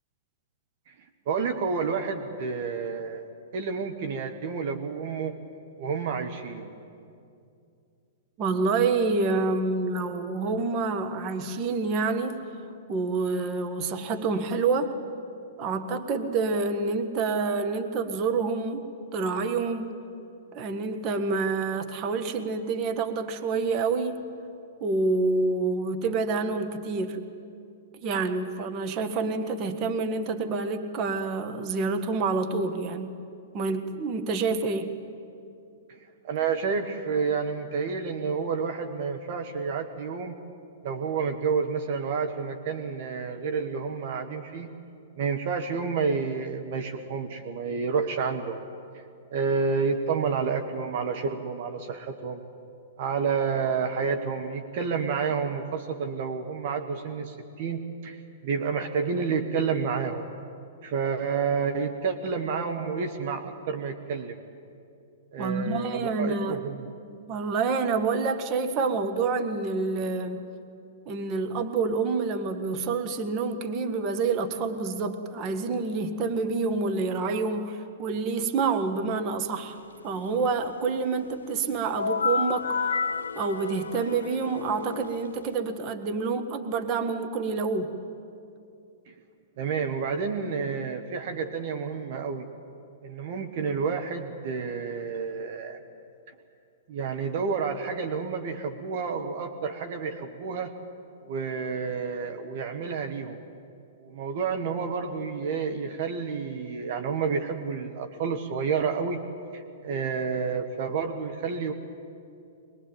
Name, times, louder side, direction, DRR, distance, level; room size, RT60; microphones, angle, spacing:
voice 1, 1.2-5.4 5.8-6.7 35.9-40.4 40.8-44.7 45.2-48.6 48.9-49.0 49.3-52.4 53.0-60.3 60.8-64.4 65.3-66.8 89.1-89.2 89.6-92.5 93.0-95.8 96.9-100.7 101.2-103.4 104.0-109.2 109.5-111.7, right 5 dB, 50° right, 5 dB, 1.6 m, -30 dB
voice 2, 8.4-12.4 12.9-15.0 15.6-18.9 19.1-20.0 20.5-24.2 24.8-27.2 28.0-33.2 33.5-34.9 65.4-66.6 67.3-70.4 71.1-79.8 80.0-83.0 83.4-87.9, right 4 dB, 35° right, 5 dB, 1.8 m, -28 dB
sound 1, 81.9-85.5, left 5 dB, 75° left, 0.6 m, -30 dB
22.5 x 21.5 x 9.0 m, 2.5 s
figure-of-eight pair, 110°, 0 cm